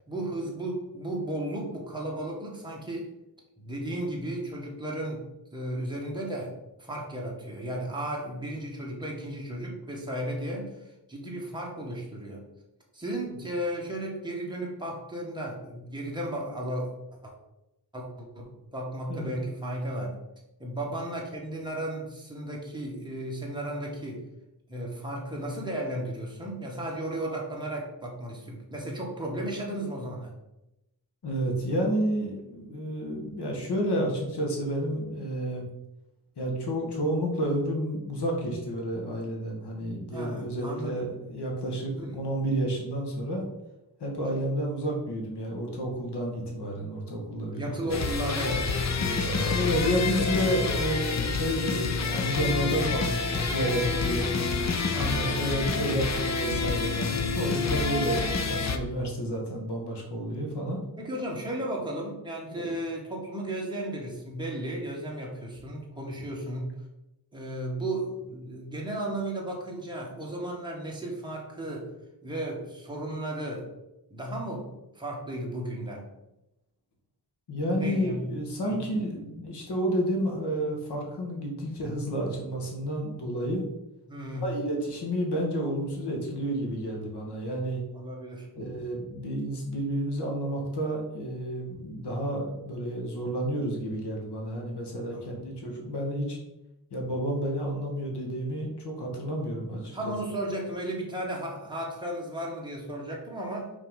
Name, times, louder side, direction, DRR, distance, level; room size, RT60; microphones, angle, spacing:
voice 1, 0.1-3.1 3.6-5.2 5.5-6.5 6.8-12.4 12.9-16.9 17.2-17.3 17.9-20.2 20.6-24.2 24.7-30.3 40.1-41.1 41.9-42.2 47.5-49.6 50.1-50.6 54.9-55.4 55.7-55.9 61.0-66.7 67.3-71.9 72.2-73.7 74.1-74.7 74.9-76.1 77.7-78.3 78.6-78.8 84.1-84.4 87.9-88.5 95.1-95.3 99.9-103.7, right 1 dB, 10° right, -3 dB, 1.7 m, -34 dB
voice 2, 31.2-35.7 36.4-43.4 44.0-47.9 49.2-54.3 54.9-60.8 62.5-62.7 77.5-83.6 84.4-87.8 88.6-96.4 96.9-100.1, equal, 90° left, 0 dB, 2.0 m, -30 dB
sound 1, 47.9-58.8, left 4 dB, 45° left, 0.7 m, -28 dB
5.6 x 4.7 x 5.6 m, 0.93 s
wide cardioid pair, 165°, 39 cm